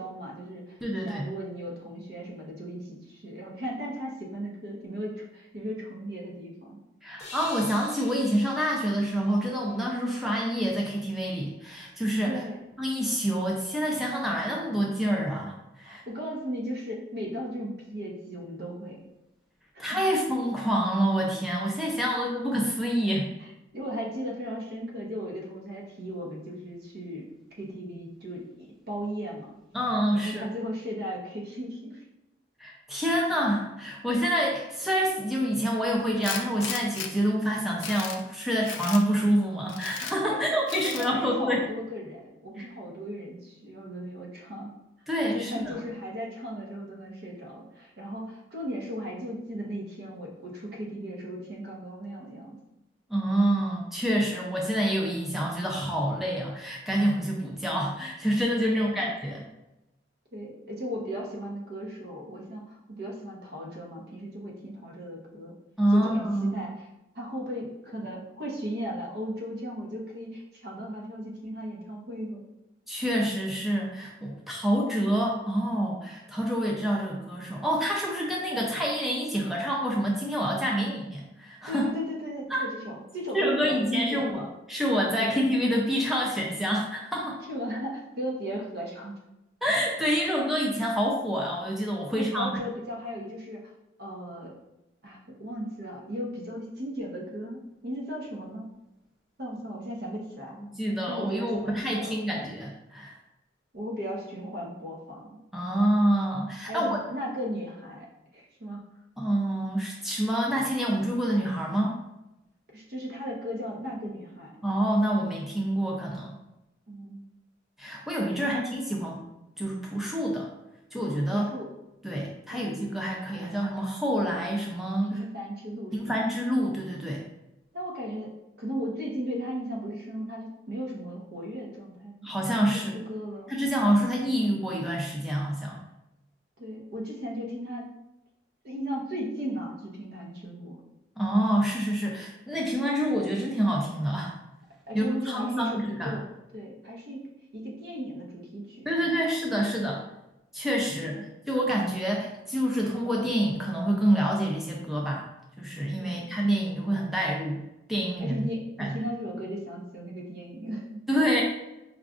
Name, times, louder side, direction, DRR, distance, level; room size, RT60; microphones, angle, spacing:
voice 1, 0.0-0.8 1.0-6.8 12.3-12.6 15.8-19.0 19.7-19.8 23.4-23.5 23.7-27.2 27.6-29.5 30.1-32.0 40.4-40.6 41.0-44.7 45.3-52.6 58.7-59.1 60.3-65.5 65.9-66.9 67.1-72.4 81.7-84.4 85.2-85.4 87.5-89.1 92.1-93.6 94.0-94.5 95.0-98.7 99.4-100.6 101.1-102.1 103.7-105.4 106.6-108.1 108.3-108.8 112.7-114.5 116.9-117.3 118.4-118.6 121.3-121.7 122.5-122.7 125.1-126.2 127.7-128.3 128.6-133.5 136.6-137.9 138.6-140.8 144.9-146.2 146.5-149.1 150.9-151.3 156.0-156.3 158.2-161.0, equal, 55° right, -1 dB, 0.7 m, -36 dB
voice 2, 0.8-1.3 7.0-12.4 12.8-16.0 19.8-23.3 29.7-30.5 32.6-41.6 42.6-42.7 45.1-45.8 53.1-59.4 65.8-66.5 72.9-81.8 82.5-82.6 83.3-87.4 89.6-92.5 100.8-103.2 105.5-107.0 109.2-111.9 114.6-116.4 117.8-119.2 119.6-120.5 120.9-121.5 122.0-125.1 125.9-127.2 132.2-132.9 133.5-135.8 141.2-144.3 144.9-146.2 148.9-150.0 150.5-151.1 151.5-155.2 155.6-157.6 157.9-158.4 158.8-159.0 161.1-161.4, equal, ahead, -3 dB, 0.4 m, -27 dB
sound 1, 7.2-10.7, left 3 dB, 35° left, 0.8 m, -46 dB
Tools, 36.2-37.1 37.6-38.2 38.6-39.0 39.7-40.1 40.7-41.1, left 7 dB, 90° left, 0.4 m, -35 dB
4.9 x 2.3 x 2.4 m, 0.92 s
head